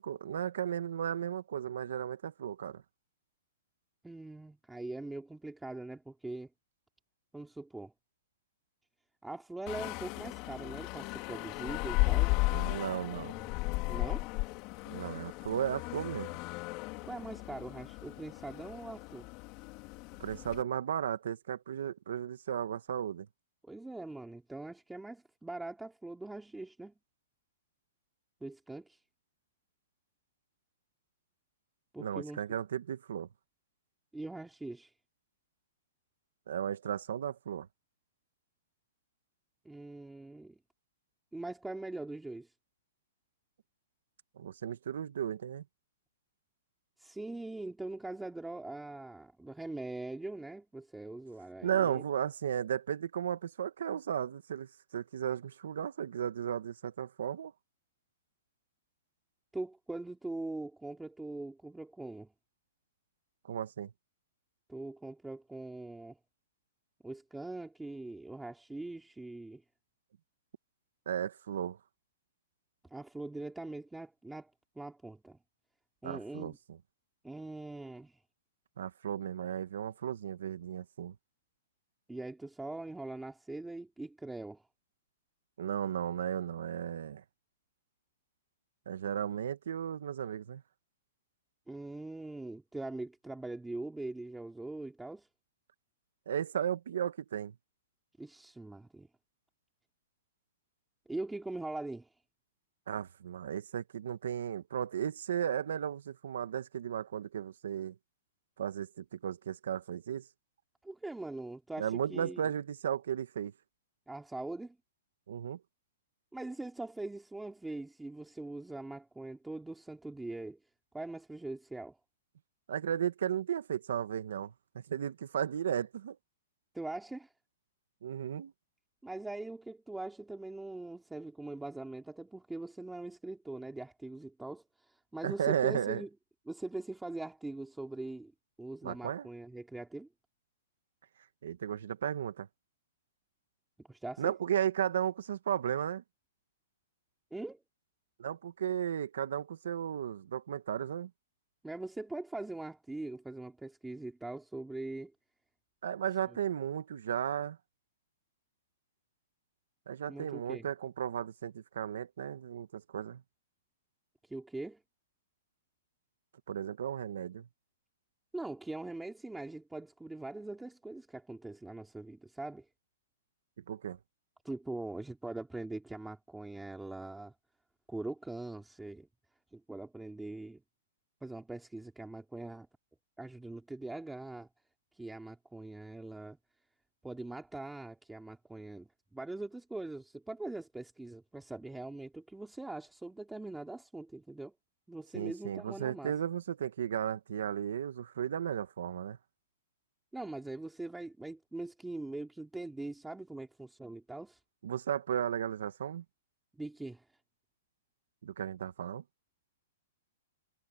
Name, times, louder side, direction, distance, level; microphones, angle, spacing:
voice 1, 0.0-2.8 12.5-13.4 14.9-16.3 20.2-23.3 32.0-33.3 36.5-37.7 44.4-45.6 51.6-57.5 63.4-63.9 71.1-71.8 76.0-76.8 78.8-81.2 85.6-87.2 88.9-90.6 96.3-97.5 102.9-108.0 108.6-110.3 111.8-113.5 115.3-115.6 122.7-126.2 128.0-128.5 135.2-136.1 138.8-139.3 141.4-142.5 144.2-146.0 148.2-151.1 155.8-157.6 159.9-163.2 166.5-167.5 173.7-174.0 195.1-199.2 204.6-206.0 208.2-209.0, right 9 dB, 75° right, 1.7 m, -35 dB
voice 2, 4.0-6.5 7.3-7.9 9.2-12.4 13.3-13.5 13.9-14.3 17.0-19.3 23.6-26.9 28.4-29.0 31.9-32.4 34.1-34.9 39.6-40.6 41.3-42.5 47.0-52.0 59.5-62.3 64.7-66.2 67.0-69.6 72.9-74.5 74.7-75.4 76.0-76.6 77.2-78.2 82.1-84.7 91.7-95.3 98.2-99.1 101.1-102.1 110.8-112.5 114.1-114.8 116.3-120.6 120.9-122.0 126.7-127.3 129.0-136.1 136.5-138.3 138.6-140.1 143.9-144.3 147.3-147.6 151.6-155.1 156.3-156.4 160.1-160.7 164.2-164.8 168.3-172.6 174.4-177.3 177.9-179.1 179.5-180.6 181.2-182.7 183.2-184.5 184.9-186.4 187.0-194.5 194.9-196.1 200.1-204.4 206.6-207.0, right 2 dB, 5° right, 3.0 m, -42 dB
sound 1, 9.7-20.6, left 24 dB, 40° left, 3.0 m, -35 dB
hypercardioid pair, 140°, 0 cm